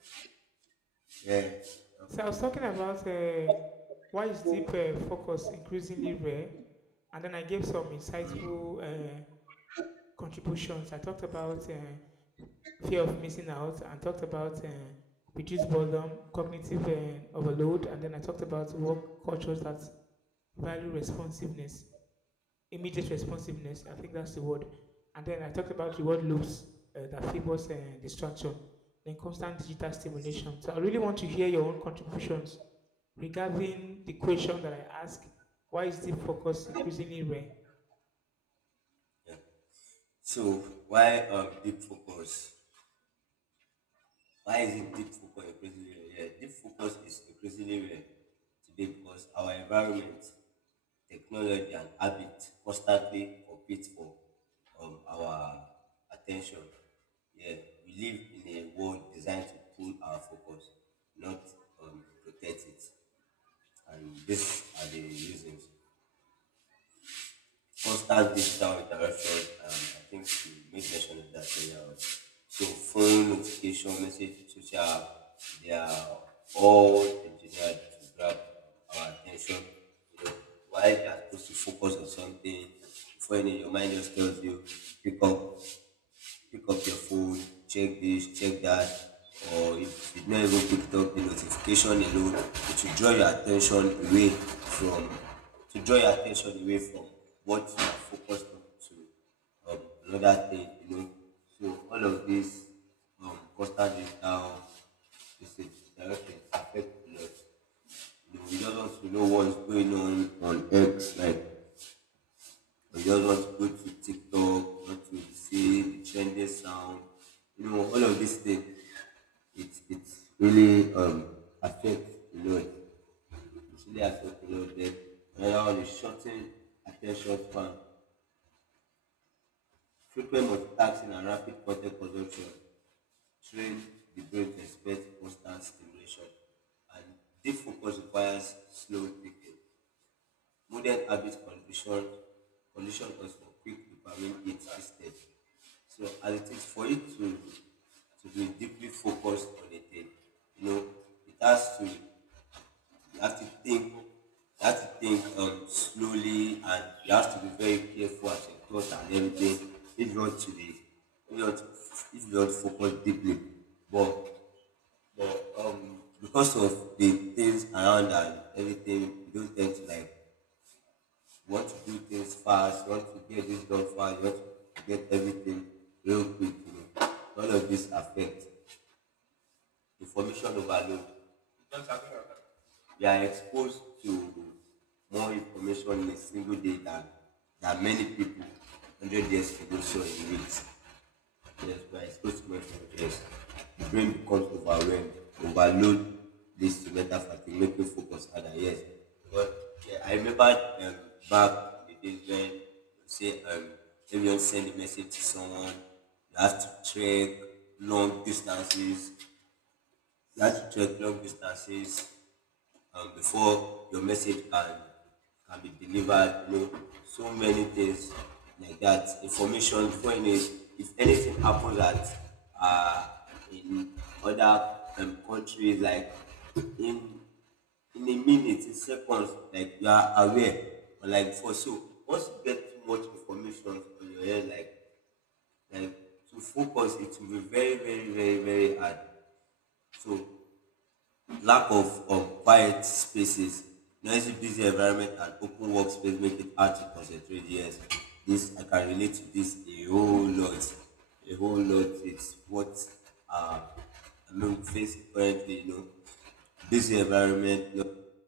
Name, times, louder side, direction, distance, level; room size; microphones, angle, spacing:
voice 1, 1.1-1.8 3.5-3.6 4.5-4.6 6.0-6.1 8.2-8.5 9.7-9.9 11.5-11.6 36.7-36.9 39.3-39.4 40.3-40.6 40.9-41.7 42.1-42.5 44.5-45.1 45.4-46.5 46.8-47.2 47.4-48.0 48.8-50.1 51.3-52.3 52.7-53.3 53.7-54.1 54.8-55.6 56.3-56.6 57.4-57.6 57.9-59.5 59.8-60.2 60.5-60.6 61.2-61.4 61.8-61.9 62.4-62.5 63.9-65.6 67.1-67.3 67.8-72.2 72.5-74.3 74.7-75.0 75.4-76.2 76.5-77.8 78.2-78.4 78.9-79.6 80.2-80.4 80.7-82.7 82.9-85.8 86.2-89.0 89.3-97.1 97.5-98.0 98.3-98.4 99.0-99.1 99.7-99.8 100.1-101.1 101.6-102.5 103.2-104.6 105.6-105.7 106.0-107.3 107.9-111.4 111.8-111.9 112.9-113.7 114.0-117.0 117.6-119.0 119.6-120.0 120.4-121.2 121.6-122.0 122.3-122.7 123.3-123.6 123.9-125.0 125.4-126.5 127.0-127.7 130.2-132.5 133.5-133.9 134.2-135.6 135.9-136.3 136.9-137.0 137.4-139.1 140.7-142.1 142.8-143.3 143.7-143.8 144.1-145.1 146.0-147.6 148.3-150.1 150.6-150.8 151.4-152.0 152.5-152.6 153.1-154.0 154.6-159.7 160.0-160.7 161.3-161.6 161.9-163.4 163.9-164.1 165.2-170.0 171.5-173.0 173.3-174.3 174.9-175.6 176.0-177.1 177.4-178.3 180.2-181.0 181.7-182.4 183.0-183.8 184.0-184.5 185.1-187.0 187.6-190.7 191.6-195.1 195.4-196.0 196.6-198.8 199.3-199.5 199.8-201.5 202.0-202.6 203.1-203.7 204.1-205.8 206.3-206.5 206.8-207.3 207.8-209.1 210.4-212.1 212.9-213.6 213.9-214.8 215.5-216.8 217.1-220.5 220.8-222.2 222.5-227.2 227.9-230.5 231.0-231.8 232.1-234.6 235.7-235.9 236.3-239.0 240.0-240.2 241.3-243.6 244.0-250.8 251.3-252.7 253.3-253.7 254.3-255.8 256.6-257.8, right 8 dB, 65° right, 0.5 m, -29 dB
voice 2, 2.1-3.5 4.1-6.6 7.1-9.2 10.2-12.0 12.8-15.0 15.3-19.9 20.6-21.8 22.7-24.7 25.1-26.6 26.9-28.6 29.1-32.6 33.2-35.2 35.7-37.5, right 1 dB, ahead, 0.4 m, -35 dB
9.0 x 3.6 x 3.5 m
cardioid pair, 90°, 30 cm